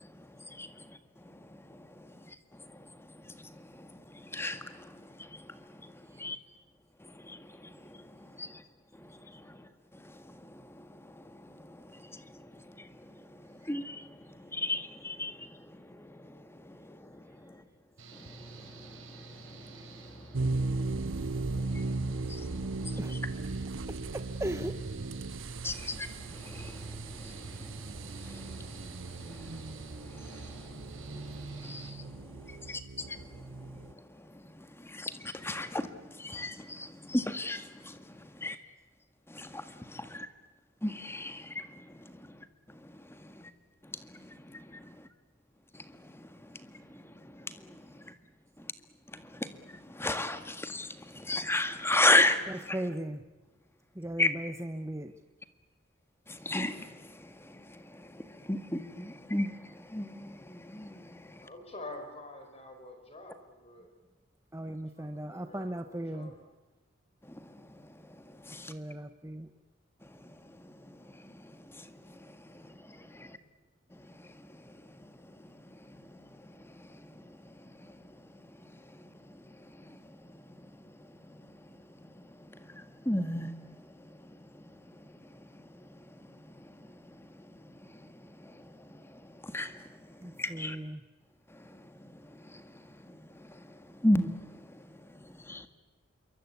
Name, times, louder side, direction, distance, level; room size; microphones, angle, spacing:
voice 1, 0.0-6.4 7.0-8.6 8.9-17.6 18.1-23.2 25.6-38.6 39.3-40.3 40.8-43.5 43.8-45.1 45.7-48.1 48.6-48.7 49.1-52.8 54.2-54.3 56.3-61.5 67.2-68.7 70.0-73.4 73.9-90.8 91.5-95.7, left 2 dB, 10° left, 1.8 m, -38 dB
Engine / Mechanical fan, 18.0-31.9, right 3 dB, 90° right, 5.8 m, -49 dB
sound 1, 20.3-33.9, right 3 dB, 75° right, 0.8 m, -37 dB
voice 2, 24.4-24.7 52.7-53.2 54.0-55.1 64.5-66.3 68.7-69.5 90.2-91.0, right 1 dB, 15° right, 1.1 m, -37 dB
voice 3, 61.4-63.9 64.9-66.4, left 2 dB, 30° left, 4.7 m, -47 dB
27.0 x 23.0 x 8.4 m
head